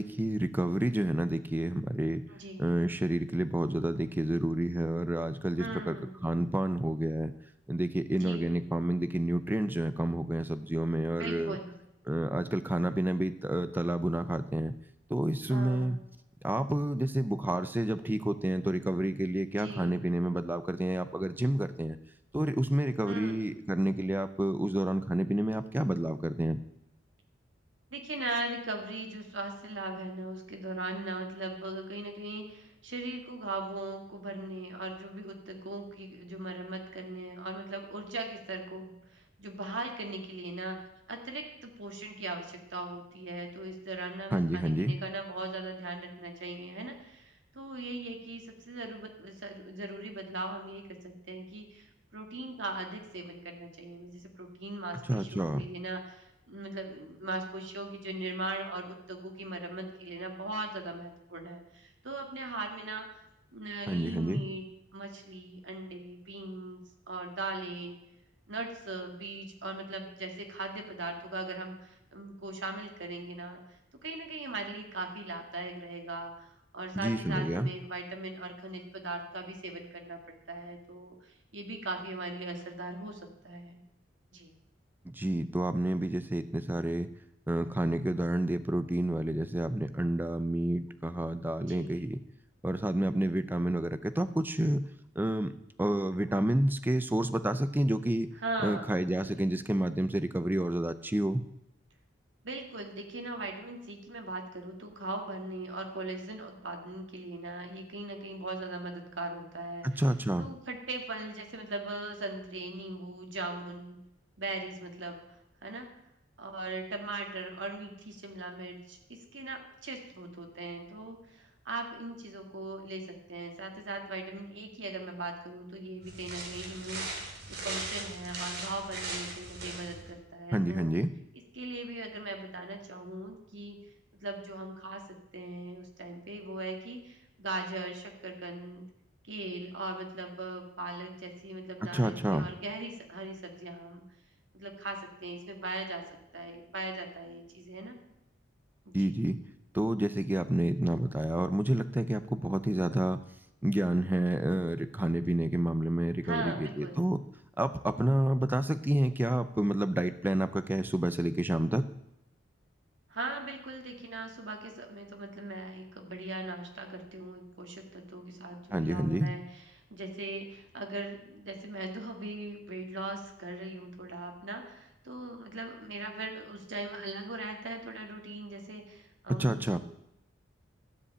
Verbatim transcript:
देखिए, रिकवरी जो है ना देखिए हमारे अ, शरीर के लिए बहुत ज़्यादा देखिए ज़रूरी है और आजकल जिस प्रकार का हाँ। खान-पान हो गया है, देखिए जी, इनऑर्गेनिक फार्मिंग देखिए न्यूट्रिएंट्स जो हैं कम हो गए हैं सब्जियों में और बिल्कुल। अ, आजकल खाना-पीना भी त तला-भुना खाते हैं। तो इसमें हाँ, आप जैसे बुखार से जब ठीक होते हैं तो रिकवरी के लिए क्या जी। खाने-पीने में बदलाव करते हैं? आप अगर जिम करते हैं, तो रि उसमें हुँ। रिकवरी करने के लिए आप उस दौरान खाने-पीने में आप क्या बदलाव करते हैं? देखिए ना रिकवरी जो स्वास्थ्य लाभ है ना उसके दौरान ना मतलब कहीं न कहीं शरीर को घावों को भरने और जो भी ऊतकों की जो मरम्मत करने और मतलब ऊर्जा के स्तर को जो बहाल करने के लिए ना अतिरिक्त पोषण की आवश्यकता होती है। तो इस दौरान ना हाँ हमें जी, हाँ जी। खाने-पीने का ना बहुत ज़्यादा ध्यान रखना चाहिए, है ना? तो यही है कि सबसे ज़रूबत सर ज़रूरी बदलाव हम ये कर सकते हैं कि प्रोटीन का अधिक सेवन करना चाहिए हमें। जैसे प्रोटीन अच्छा, मांसपेशियों अच्छा। के लिए ना मतलब मांसपेशियों की जो निर्माण और ऊतकों की मरम्मत के लिए ना बहुत ज़्यादा महत्वपूर्ण है। तो अपने आहार में ना न हाँ जी, हाँ लीन जी। मीट, मछली, अंडे, बीन्स और दालें, नट्स, बीज और मतलब जैसे खाद्य पदार्थों का अगर हम उम, को शामिल करेंगे ना, तो कहीं न कहीं हमारे लिए काफ़ी लाभदायक रहेगा और जी, साथ ही समझ साथ गया। हमें विटामिन और खनिज पदार्थ का भी सेवन करना पड़ता है, तो ये भी काफ़ी हमारे लिए असरदार हो सकता है। जी। जी, तो आपने अभी जैसे इतने सारे अ, खाने के उदाहरण दिए प्रोटीन वाले, जैसे आपने अंडा, मीट कहा, दालें जी। कही और साथ में आपने विटामिन वगैरह कहे। तो आप कुछ अम, अ, विटामिन्स के सोर्स बता सकती हैं जो कि अ, हाँ। खाए जा सकें जिसके माध्यम से रिकवरी और ज़्यादा अच्छी हो? बिल्कुल, देखिए ना विटामिन सी की मैं बात करूँ तो घाव भरने और कोलेजन उत्पादन के लिए ना ये कहीं न कहीं बहुत ज़्यादा मददगार होता है। अच्छा, अच्छा। तो खट्टे फल जैसे मतलब अ, संतरे, नींबू, जामुन, बेरीज़ मतलब, है ना? और टमाटर और मीठी शिमला मिर्च इसके ना अच्छे स्रोत होते हैं, तो आप इन चीज़ों को ले सकते हैं। साथ ही साथ विटामिन ए की अगर मैं बात करूँ तो ये भी कहीं न कहीं इम्यून जो फंक्शन है और घाव भरने में कहीं न कहीं मदद करता है। हाँ जी, हाँ तो जी। इसके लिए भी अगर मैं बताना चाहूँ कि मतलब जो हम खा सकते हैं उस टाइम पे वो है कि गाजर, शकरकंद, केल और मतलब अ, पालक जैसी मतलब अच्छा, अच्छा। नारंगी और गहरी स हरी सब्जियाँ हम मतलब खा सकते हैं। इसमें पाया जा सकता है पाया जाता है ये चीज़ें, है ना? जी, जी। जी। तो जैसे कि आपने इतना बताया और मुझे लगता है कि आपको बहुत ही ज़्यादा ज्ञान है अ, रि खाने-पीने के मामले में रिकवरी हाँ, के लिए। बिल्कुल। तो आप अपना बता सकती हैं क्या आप मतलब डाइट प्लान आपका क्या है सुबह से लेके शाम तक? हाँ, बिल्कुल, देखिए ना सुबह के समय तो मतलब मैं एक बढ़िया नाश्ता करती हूँ, एक पोषक तत्वों के साथ जो हाँ जी, मिला हाँ जी। हुआ है। जैसे अगर जैसे मैं तो अभी वेट लॉस कर रही हूँ थोड़ा अपना, तो मतलब मेरा फिर उस टाइम अलग हो रहता है थोड़ा रूटीन जैसे अच्छा, अच्छा। अम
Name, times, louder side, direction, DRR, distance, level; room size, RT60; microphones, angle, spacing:
voice 1, 0.0-2.2 2.6-5.9 6.2-7.3 7.7-11.6 12.1-14.8 15.1-16.0 16.4-22.0 22.3-26.6 44.3-44.9 55.1-55.6 63.9-64.4 77.0-77.7 85.0-87.1 87.5-92.2 92.6-94.8 95.2-95.5 95.8-98.3 98.6-101.4 109.8-110.5 130.5-131.1 141.9-142.5 148.9-149.4 149.7-153.2 153.6-157.2 157.6-161.9 168.7-169.3 179.3-179.8, right 1 dB, 10° right, 12 dB, 0.5 m, -29 dB
voice 2, 2.3-2.8 5.6-6.2 8.2-8.5 11.2-11.8 15.5-16.0 19.6-19.9 23.0-23.3 27.9-40.8 41.1-63.1 63.5-64.6 64.9-66.8 67.1-68.0 68.5-73.6 74.0-76.5 76.7-83.8 84.3-84.5 91.6-92.0 98.4-98.9 99.2-99.4 102.4-110.0 110.4-114.0 114.4-115.9 116.4-130.9 131.5-133.8 134.2-135.0 135.3-138.9 139.2-144.0 144.5-146.0 146.3-148.0 148.9-149.2 156.2-157.0 163.1-169.4 169.9-179.8, right 2 dB, 80° right, 4 dB, 1.9 m, -39 dB
sound 1, 126.0-130.1, right 3 dB, 60° right, 2.5 m, -39 dB
12.5 x 5.3 x 8.5 m, 0.84 s
head